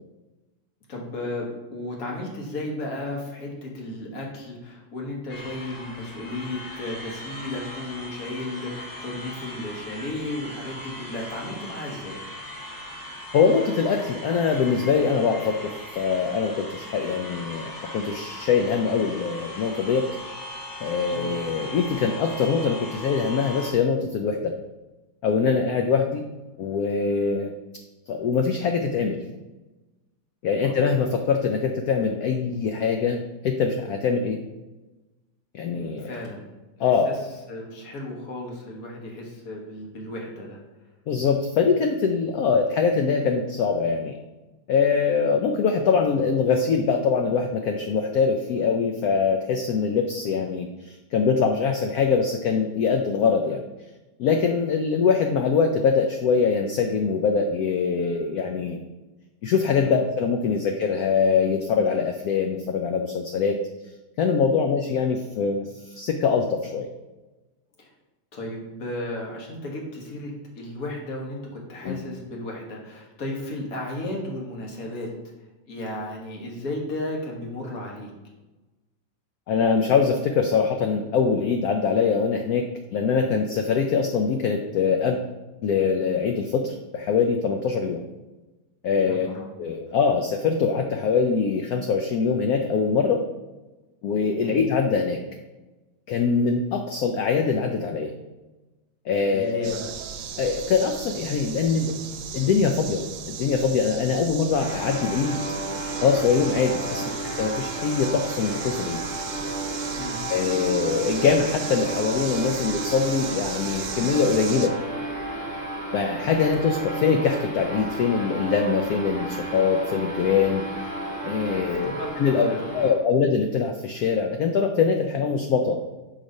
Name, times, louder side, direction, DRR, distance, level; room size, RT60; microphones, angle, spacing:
voice 1, 0.9-12.2 21.1-21.3 30.6-30.9 35.8-36.5 36.8-37.1 37.5-40.6 59.8-60.0 67.8-67.9 68.3-75.1 75.7-78.1 89.0-89.7 94.4-94.6 99.3-99.9 106.9-107.1 110.0-110.2 121.8-122.9, left 1 dB, 50° left, -1 dB, 1.6 m, -34 dB
sound 1, 5.3-23.7, left 1 dB, 30° left, 0.4 m, -39 dB
voice 2, 13.3-15.6 16.0-20.1 20.8-24.5 25.2-26.2 26.6-27.5 28.1-29.2 30.4-34.4 35.5-36.1 36.8-37.2 41.1-44.2 44.7-53.7 54.2-58.8 59.4-63.6 64.2-66.9 71.8-72.0 79.5-82.6 82.9-85.2 85.6-88.0 88.8-89.3 89.6-93.2 94.0-95.2 96.1-98.1 99.1-99.8 100.4-102.0 102.3-105.4 106.0-107.0 107.4-109.0 110.3-114.7 115.9-120.6 121.2-121.9 122.2-122.5 122.7-125.8, left 5 dB, 80° left, 4 dB, 0.8 m, -23 dB
sound 2, 99.6-114.7, right 7 dB, 75° right, 1.2 m, -36 dB
sound 3, 104.6-122.9, right 1 dB, 5° left, 0.9 m, -33 dB
6.2 x 3.2 x 5.2 m, 1.1 s
omnidirectional pair, 2.1 m